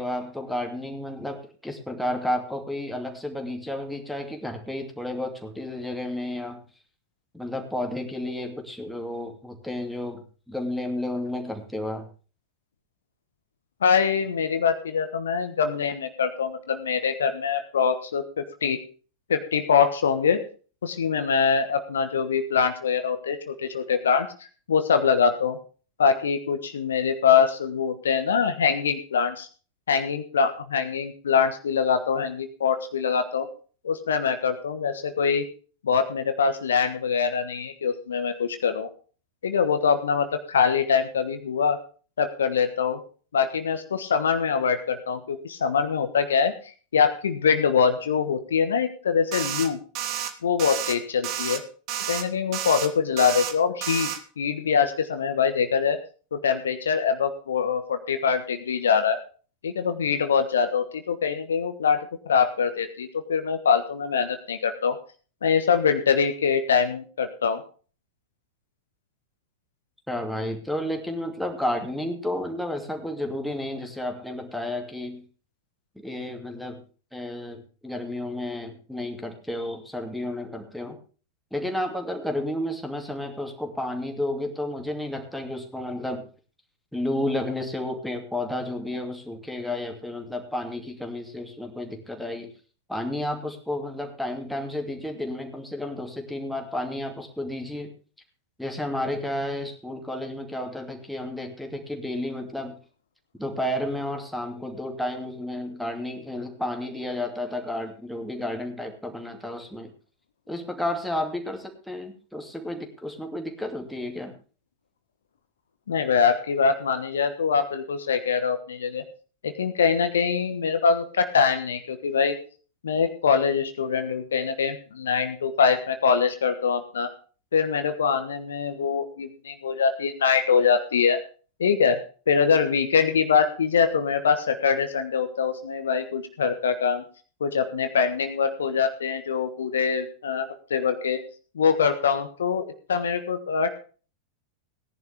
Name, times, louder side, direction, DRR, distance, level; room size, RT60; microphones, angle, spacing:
voice 1, 0.0-6.6 7.3-12.1 70.1-75.2 76.0-76.8 77.1-81.0 81.5-86.3 86.9-92.5 92.9-97.9 98.6-102.8 103.4-109.9 110.5-114.3, left 1 dB, ahead, 2 dB, 2.6 m, -31 dB
voice 2, 13.8-18.8 19.3-20.4 20.8-24.3 24.7-25.6 26.0-29.5 29.9-33.5 33.8-35.4 35.8-38.9 39.4-41.8 42.2-43.0 43.3-46.5 46.9-49.8 50.4-51.6 52.1-54.1 54.4-56.0 56.3-59.2 59.6-64.9 65.4-67.6 115.9-119.0 119.4-122.4 122.8-127.1 127.5-131.2 131.6-137.0 137.4-141.2 141.5-143.8, left 6 dB, 65° left, 8 dB, 1.3 m, -23 dB
sound 1, 49.3-49.7 49.9-50.3 50.6-50.9 51.2-51.6 51.9-52.2 52.5-52.9 53.2-53.5 53.8-54.2, right 10 dB, 45° right, 1.6 m, -30 dB
18.0 x 10.5 x 3.5 m, 0.37 s
figure-of-eight pair, 90°, 0 cm